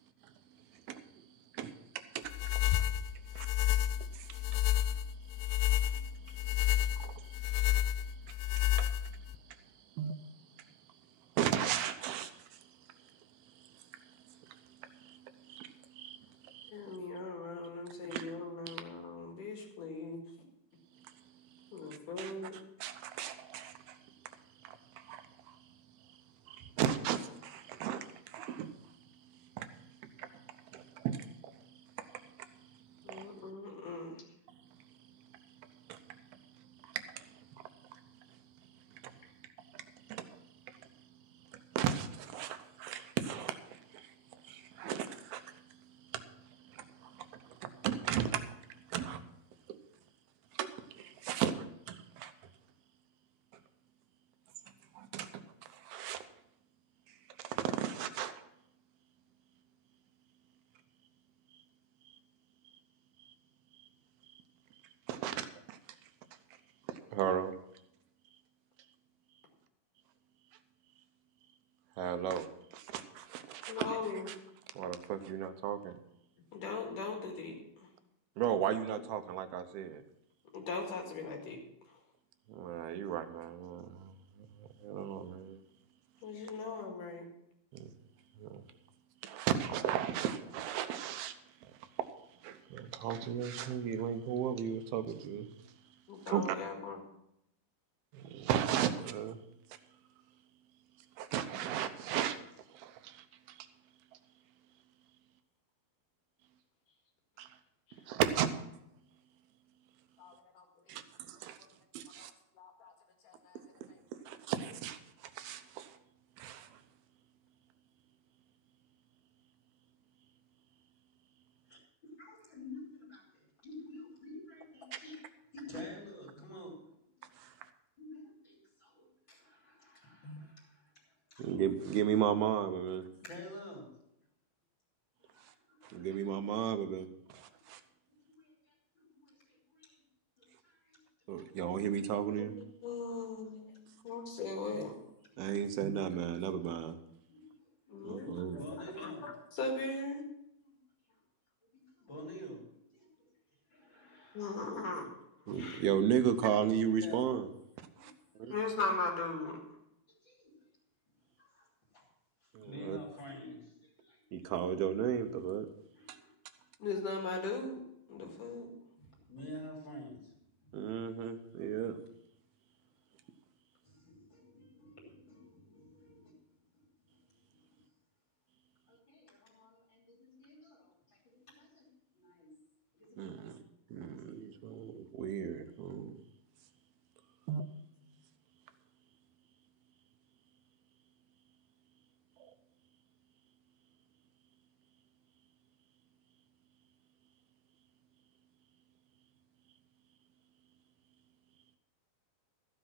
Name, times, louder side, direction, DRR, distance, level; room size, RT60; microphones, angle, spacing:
voice 1, 0.6-17.0 18.1-18.3 18.7-18.8 20.9-33.5 34.5-49.2 49.7-49.8 50.5-52.3 54.9-56.2 57.1-58.3 61.5-61.6 62.0-62.2 62.7-62.8 63.2-63.3 63.7-63.9 64.2-64.4 65.1-66.1 66.5-66.6 66.9-67.5 72.0-74.4 74.7-76.0 78.4-80.0 82.5-85.6 87.7-87.9 88.4-88.6 89.2-95.7 96.2-96.6 98.1-99.4 101.2-102.4 102.7-103.7 107.4-107.6 108.0-108.5 110.9-111.6 111.9-112.3 113.6-116.0 116.4-116.8 127.3-127.7 131.4-133.1 135.4-135.5 135.8-137.8 141.3-142.5 145.4-147.0 148.0-148.7 155.5-157.5 157.8-158.1 158.4-158.5 162.5-163.0 164.3-165.7 166.1-166.2 170.7-172.0 183.2-183.6 183.9-186.2 187.5-187.7 192.4-192.5, right 9 dB, 75° right, 10 dB, 2.6 m, -37 dB
sound 1, 2.3-9.4, left 13 dB, 80° left, 2.4 m, -30 dB
voice 2, 16.7-20.2 21.7-22.6 33.0-34.2 73.7-74.3 76.5-77.5 78.9-79.0 80.5-81.6 86.2-87.3 96.1-97.0 110.2-110.6 112.2-112.3 112.6-112.9 113.2-113.6 142.8-143.7 144.0-144.9 147.9-150.2 154.2-155.1 155.6-155.8 158.5-159.6 166.8-167.8 168.1-168.7, left 3 dB, 60° left, 1 dB, 3.2 m, -39 dB
voice 3, 122.2-125.2 125.5-127.2 128.0-130.9 131.3-131.4 133.1-133.9 135.2-136.1 138.1-140.0 140.4-141.5 143.1-143.2 144.7-144.9 145.2-145.4 147.3-148.1 148.6-149.3 150.6-150.8 151.1-151.2 151.6-153.3 153.7-154.7 155.5-155.7 157.0-157.2 158.0-158.5 160.1-160.6 161.4-161.7 161.9-162.0 162.4-164.5 165.9-166.3 169.0-170.3 170.6-170.7 173.8-177.8 178.9-182.5 182.9-183.6 184.1-184.2, left 1 dB, 30° left, -3 dB, 3.5 m, -51 dB
14.0 x 7.9 x 5.9 m, 0.79 s
omnidirectional pair, 4.6 m